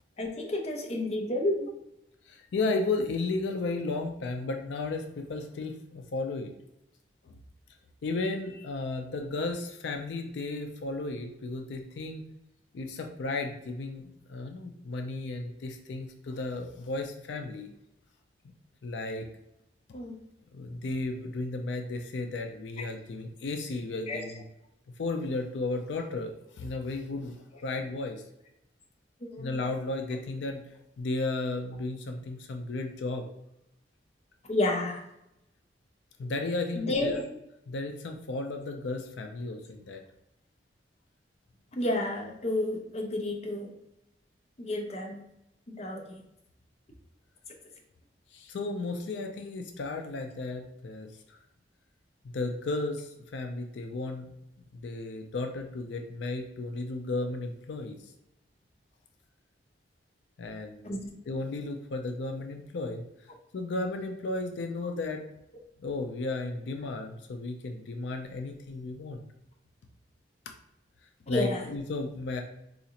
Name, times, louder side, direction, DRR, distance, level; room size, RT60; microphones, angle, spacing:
voice 1, 0.2-1.7 19.9-20.1 24.1-24.2 29.2-29.6 34.5-35.0 36.8-37.2 41.7-43.7 44.6-45.2 45.7-46.2 60.8-61.1 71.3-71.6, left 1 dB, 40° left, 1 dB, 0.6 m, -31 dB
voice 2, 2.3-6.5 7.2-7.4 8.0-12.3 12.7-17.7 18.8-19.3 20.5-24.4 25.0-28.2 29.4-30.7 31.0-33.3 36.2-37.2 37.7-40.0 48.3-51.4 52.2-54.3 54.7-58.1 60.4-60.9 61.3-63.1 63.5-65.2 65.8-69.2 71.0-72.4, left 3 dB, 85° left, 4 dB, 0.4 m, -34 dB
3.9 x 2.4 x 2.8 m, 0.82 s
head